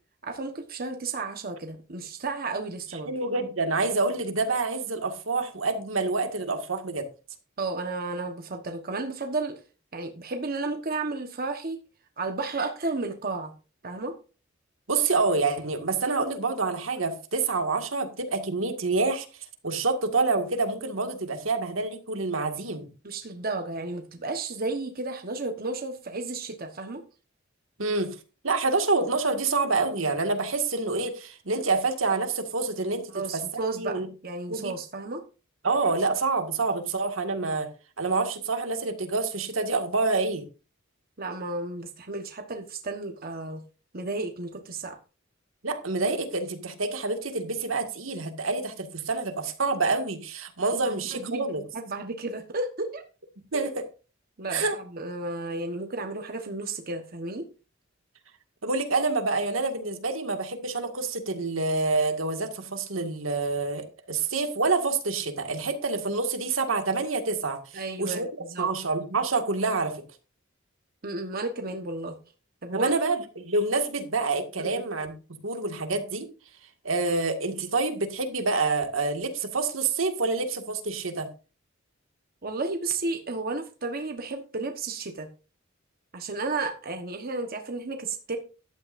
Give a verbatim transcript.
عارفة ممكن في شهر تسعة عشرة كده، مش ساقعة قوي لسه برضه. حلو جدا، عايزه اقول لك ده بقى عز الافراح واجمل وقت للافراح بجد. اه انا انا بفضل، وكمان بفضل يعني بحب ان انا ممكن اعمل فرحي على البحر اكتر من قاعة، فاهمة؟ بصي اه يعني، بس انا هقول لك برضه على حاجه، في تسعة وعشرة بتبقى كميه رياح والشط طالع وكده، ممكن برضه تبقى فيها بهدله ليكي وللمعازيم. مش للدرجة يعني، ما بتبقاش زي كده حداشر اتناشر في عز الشتاء، فاهمة؟ امم لا حداشر و12 دي صعبه قوي، يعني انا بحس انه ايه، ان انت قفلتي على نفسك فرصه ان انت خلاص وخلاص تتفسحي بقى يعني، وتخرجي. وصاص، فاهمة؟ اه لا صعب صعب بصراحه، انا ما انا ما اعرفش بصراحه الناس اللي بتتجوز في الشتاء دي اخبارها ايه. لا ما ما بستحملش حتى الفستان يبقى مضايقك من كتر السقعة. لا مضايقك، انت بتحتاجي حبيبتي تلبسي بقى تقيل، هتقلي تحت الفستان هتبقى صعبه قوي، منظر مش شيك بيجي معاك خالص. بعد كده. لا صعب، أنا يعني ممكن اعمله حاجة في النص كده، فاهميني؟ بقول لك انا ما بقى يعني، انا بالنسبه لي ما بحبش انا قصه الجوازات في فصل ال- الصيف ولا فصل الشتاء، الحته اللي في النص دي سبعة تمانية تسعة وشويه ايوه بالظبط. عشرة عشرة كلها على فكره. م- م، وانا كمان والله. طب هو طب انا انت. بقى بمناسبه بقى م- الكلام عن الفصول والحاجات دي، آه انت طيب بتحبي بقى آه لبس فصل الصيف ولا لبس فصل الشتاء؟ والله بصي، هو انا في الطبيعي بحب لبس الشتاء، عشان انا يعني احنا، انت عارفه ان احنا كستات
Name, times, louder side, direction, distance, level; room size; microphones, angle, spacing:
voice 1, 0.2-3.1 7.6-9.6 9.9-11.8 12.2-13.5 13.8-14.1 23.0-27.0 33.1-35.2 41.2-43.6 43.9-45.0 50.8-53.0 54.4-57.5 67.7-68.7 71.0-72.1 72.6-73.0 74.6-74.8 82.4-85.3 86.1-88.4, right 3 dB, 50° right, 1.3 m, -33 dB
voice 2, 3.1-7.1 14.9-19.3 19.6-22.9 27.8-28.2 28.4-33.4 33.8-34.1 34.5-34.7 35.6-37.7 38.0-40.4 45.6-51.6 53.5-53.8 54.5-54.8 58.6-68.3 68.6-70.0 72.7-75.1 75.4-76.3 76.8-81.3, right 3 dB, 80° right, 2.0 m, -27 dB
14.0 x 11.5 x 2.6 m
head